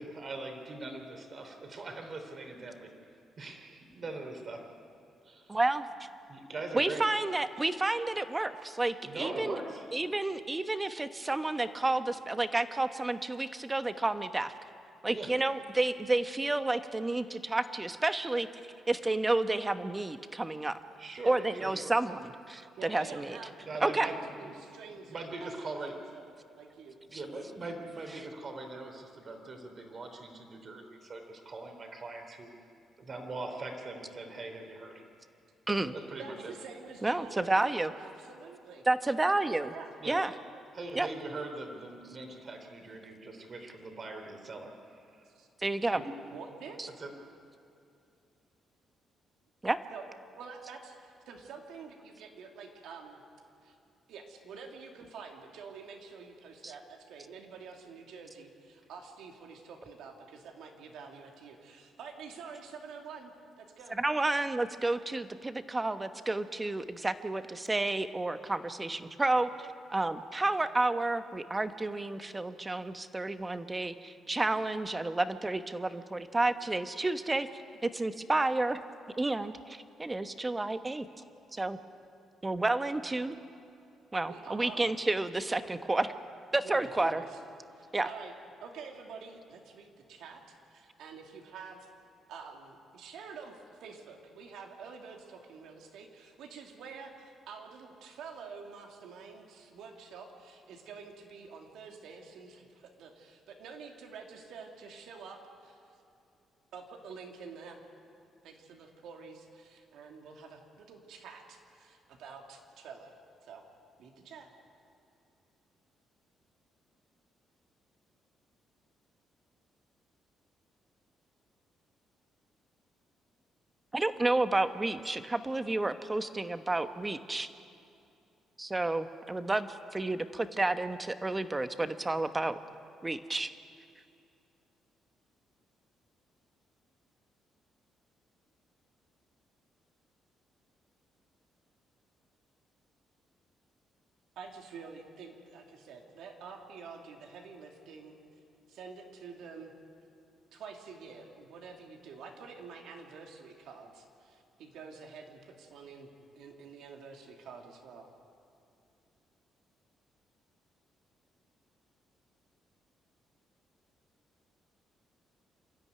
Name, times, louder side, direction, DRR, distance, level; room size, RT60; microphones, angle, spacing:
voice 1, 0.0-2.9 3.4-4.6 5.2-5.6 6.3-7.1 9.0-9.9 15.1-15.3 21.0-21.9 23.6-24.5 24.9-26.0 27.1-32.5 33.0-35.0 35.9-36.5 40.0-40.2 40.7-45.2 45.9-46.1 47.0-47.1, right 2 dB, 45° right, 4 dB, 3.7 m, -41 dB
voice 2, 5.5-5.9 6.7-9.6 9.9-14.5 15.0-20.8 21.3-23.4 23.8-24.1 35.7-35.9 37.0-37.9 38.9-39.7 40.1-40.3 40.9-41.1 45.6-46.0 46.8-46.9 49.6-49.8 63.9-69.5 69.9-77.5 77.8-78.8 79.2-81.1 81.5-81.8 82.4-83.4 84.1-86.1 86.5-87.2 87.9-88.1 123.9-127.5 128.6-132.6 133.0-133.5, right 2 dB, 20° right, 10 dB, 1.2 m, -30 dB
voice 3, 22.8-23.6 23.9-25.7 26.1-27.0 36.2-37.7 38.0-38.8 39.7-39.9 45.2-45.5 46.3-46.9 49.9-50.0 50.3-53.2 53.6-53.7 54.1-63.9 84.2-84.9 86.6-87.4 87.7-88.3 88.6-91.9 92.3-105.9 106.7-107.8 108.4-113.2 113.4-113.6 114.0-114.5 144.4-148.1 148.7-149.7 150.5-158.1, right 5 dB, 80° right, 2 dB, 2.9 m, -48 dB
27.0 x 13.0 x 9.7 m, 2.6 s
cardioid pair, 90°, 0 cm